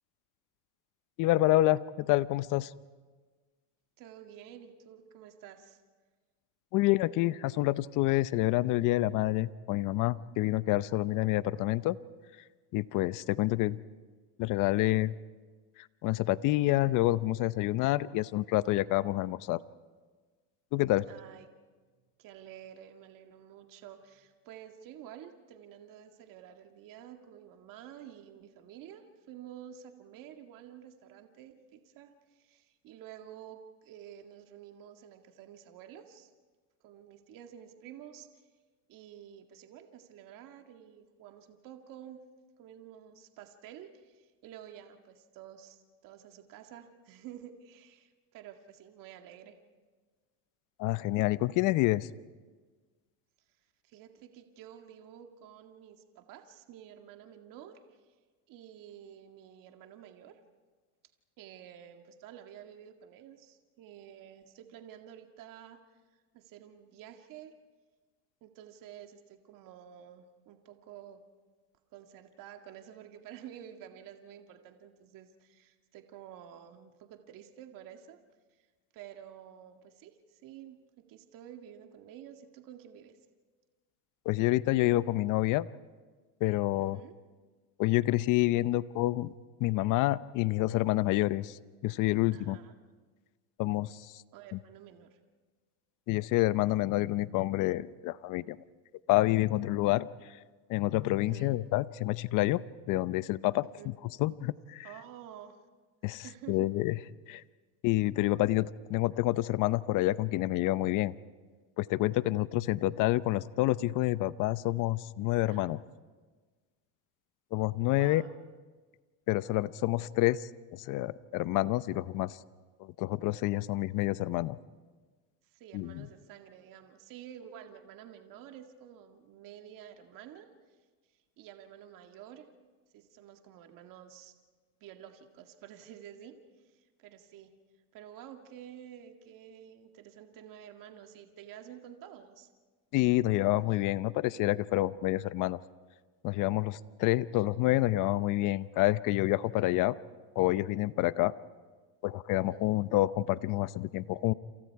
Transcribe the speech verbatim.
Y Bárbara, hola, ¿qué tal? ¿Cómo estás? Todo bien, ¿y tú cómo estás? Muy bien, aquí hace un rato estuve celebrando el Día de la Madre con mi mamá, que vino a quedarse a dormir en mi departamento. Y pues te cuento que le regalé unas zapatillas, luego nos fuimos a desayunar y hace un rato ya acabamos de almorzar. ¿Tú qué tal? Ay, qué alegre, me alegro mucho. Pues yo igual, terminando de celebrar el día con mi mamá y mi familia, fuimos a comer igual a un restaurante, pizza, y luego eh, nos reunimos en la casa de mis abuelos, con mis tías y mis primos, y pues igual a celebrar y jugamos un poco, comimos pastel, y luego ya pues todos, todos a su casa. Pero pues sí, muy alegre. Ah, genial. ¿Y con quiénes vives? Fíjate que yo vivo con mis papás, mi hermana menor y mi hermano mayor. Eh, pues toda la vida he vivido con ellos. Eh, estoy planeando ahorita hacer un viaje, entonces estoy como un poco concertada con eso porque para mí mi familia es muy importante, entonces estoy como un poco triste por eso. Pero pues sí, sí, aquí estoy viviendo con ellos. ¿Y tú con quién vives? Pues yo ahorita yo vivo con mi novia, pero Ujú. pues yo crecí viviendo con mi mamá y mis dos hermanas mayores. Yo soy el último. Ajá. Somos, O hermano menor. y yo soy el hermano menor y el único hombre de la familia. Mi papá vive en otro lugar, en otra provincia de Ujú, acá, que se llama Chiclayo, de donde es el Papa, ujú. justo. Oh. Este, y, pero mi papá tiene, otro- tengo, tengo otros hermanos por allá con quienes me llevo muy bien. Pues te cuento que nosotros en total, con los, todos los hijos de mi papá, somos nueve hermanos. Somos nueve, Wow. pero solamente somos tres, o sea, hermanos, y los demás, los otros seis ya son mis medios hermanos. Sí, hermanos Y- de sangre, digamos. Sí, igual, mi hermana menor es como media hermana y ya mi hermano mayor, sí somos como hermanos biológicos, por decirse así. Pero sí. Pero wow, qué, qué interesante nueve hermanos. ¿Y te llevas bien con todos? Y nos llevábamos muy bien, no pareciera que fuéramos medios hermanos. Nos llevamos los tres, todos los nueve nos llevamos muy bien. Cada vez que yo viajo para allá o ellos vienen para acá, pues nos quedamos Ujú. juntos, compartimos bastante tiempo juntos.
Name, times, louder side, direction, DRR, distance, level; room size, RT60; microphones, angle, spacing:
voice 1, 1.2-2.7 6.7-12.0 12.7-13.8 14.4-15.1 16.0-19.6 20.7-21.1 50.8-52.1 84.3-85.7 86.4-87.0 87.8-89.3 89.6-92.6 93.6-94.2 96.1-98.6 99.1-100.1 100.7-103.9 104.2-104.9 106.0-107.0 107.3-107.4 107.8-111.1 111.8-115.8 117.5-118.2 119.3-122.4 122.8-124.6 125.7-126.1 142.9-145.6 146.2-149.9 150.4-151.3 152.0-154.3, left 17 dB, 45° left, 17 dB, 0.8 m, -28 dB
voice 2, 4.0-5.8 21.1-21.5 22.2-36.3 36.8-38.4 38.9-42.2 42.6-49.6 53.8-58.0 58.5-60.4 61.4-66.0 66.3-67.5 68.4-71.2 71.9-78.2 78.5-78.7 78.9-83.2 86.8-87.2 92.3-92.7 94.3-95.2 101.2-101.6 103.8-103.9 104.8-105.6 106.2-106.7 115.5-115.7 117.9-118.3 125.4-130.5 131.4-132.5 132.9-134.3 134.8-136.4 136.7-137.5 137.9-142.5 152.4-152.7, right 10 dB, 50° right, 5 dB, 2.1 m, -50 dB
29.0 x 28.0 x 4.7 m, 1.4 s
supercardioid pair, 120°, 42 cm